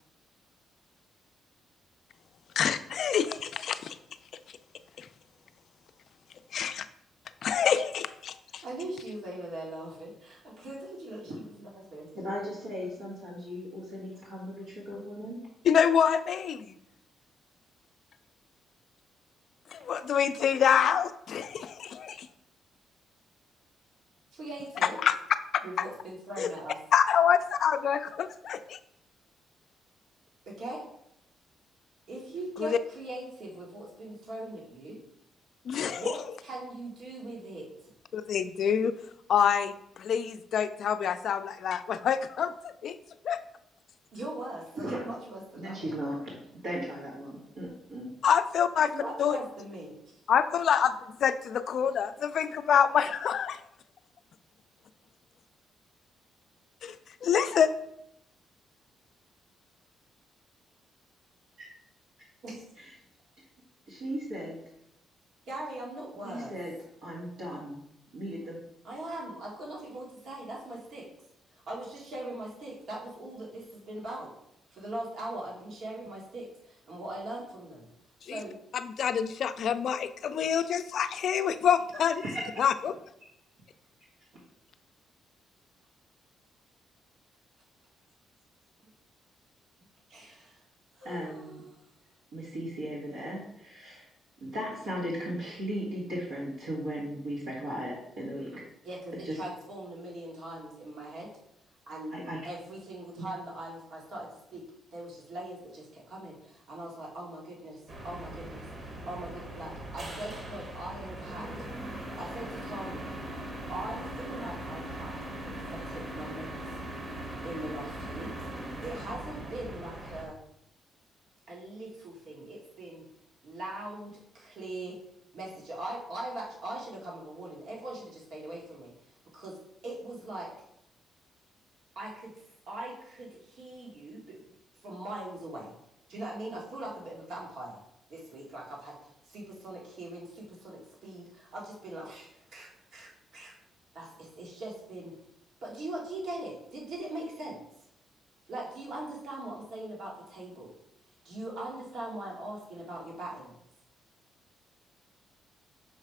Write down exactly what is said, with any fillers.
I knew she was over there laughing. I told you that she was laughing. Did I just say sometimes you also need to come with a trigger warning? You know what I mean? What do we do now? We ate it with what's been thrown at us. Oh, I sound like okay? If you get creative with what's been thrown at you, what can you do with it? What do they do? I please don't tell me I sound like that when I come to these rooms. You're worse. You're much worse than that. No, she's not. Don't try that one. Mm-mm. I feel like I'm not than me. I feel like I've been sent to the corner to think about my life. Listen. She said, Gary, I'm not worse. She said, I'm done. Muted them. I am. I've got nothing more to say. That's my sticks. I was just sharing my sticks. That was all that this has been about. For the last hour, I've been sharing my sticks and what I learned from them. So, I'm done and shut her mic, and we all just sat here with our pants down. Um, Miss Cece over there. That sounded completely different to when we spoke about it in the week. Yeah, because it just transformed a million times in my head. And I, I, every single time that I, I started to speak, there was just layers that just kept coming. And I was like, oh my goodness, oh my goodness, oh my goodness. Like, I said to God, I have had, I said to Tom, I feel like I've had pathetic moments in the last two weeks. It hasn't been like a, a little thing. It's been loud, clear message. I, I've actually, I should have come with a warning. Everyone should have just stayed away from me. Because it was like, I could, I could hear you from miles away. Do you know what I mean? I feel like a bit of a vampire this week. Like I've had supersonic hearing, supersonic speed. I've just been like, that's, it's, it's just been, but do you, do you get it? Did, did it make sense? Like, do you understand what I'm saying about the table? Do you understand why I'm asking about your battens?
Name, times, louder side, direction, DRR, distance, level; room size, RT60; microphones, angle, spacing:
voice 1, 2.6-4.0 5.0-5.1 6.5-6.9 7.4-8.6 15.6-16.7 19.7-22.3 24.8-25.2 26.4-26.5 26.9-28.8 32.6-32.8 35.6-36.1 38.1-38.9 39.3-43.0 43.2-43.4 48.2-48.9 49.2-49.4 50.3-53.6 56.8-57.0 57.2-57.7 78.2-78.4 78.7-82.2 82.6-82.9, left 8 dB, 65° left, 11 dB, 0.4 m, -26 dB
voice 2, 8.6-12.1 24.3-25.0 25.6-26.8 30.5-30.8 32.1-35.0 35.9-37.9 44.1-46.0 48.8-50.2 62.4-62.6 65.5-66.5 68.8-71.1 71.5-74.3 74.7-77.9 78.2-78.6 90.1-90.6 91.0-91.8 98.8-101.3 101.9-102.1 102.4-104.7 104.9-108.7 109.1-111.5 112.2-113.2 113.7-116.5 117.4-118.3 118.8-120.4 121.5-123.1 123.4-125.0 125.3-129.6 129.8-130.5 132.0-132.3 132.7-134.6 134.8-135.7 136.1-137.8 138.1-143.6 143.9-145.1 145.6-147.6 148.5-150.7 151.2-153.5, right 1 dB, 70° right, -3 dB, 1.8 m, -41 dB
voice 3, 12.1-15.4 44.8-45.0 45.6-46.3 46.6-48.1 62.8-62.9 63.9-64.6 66.2-66.7 67.0-67.8 68.1-68.6 82.2-82.4 91.0-91.6 92.3-94.1 94.4-98.6 99.2-99.4 102.1-102.4 103.2-103.3, equal, 85° right, -5 dB, 1.6 m, -37 dB
lift relais, 107.9-120.2, right 1 dB, 45° right, 1.4 m, -40 dB
6.4 x 3.2 x 4.8 m, 0.77 s
cardioid pair, 90°, 0 cm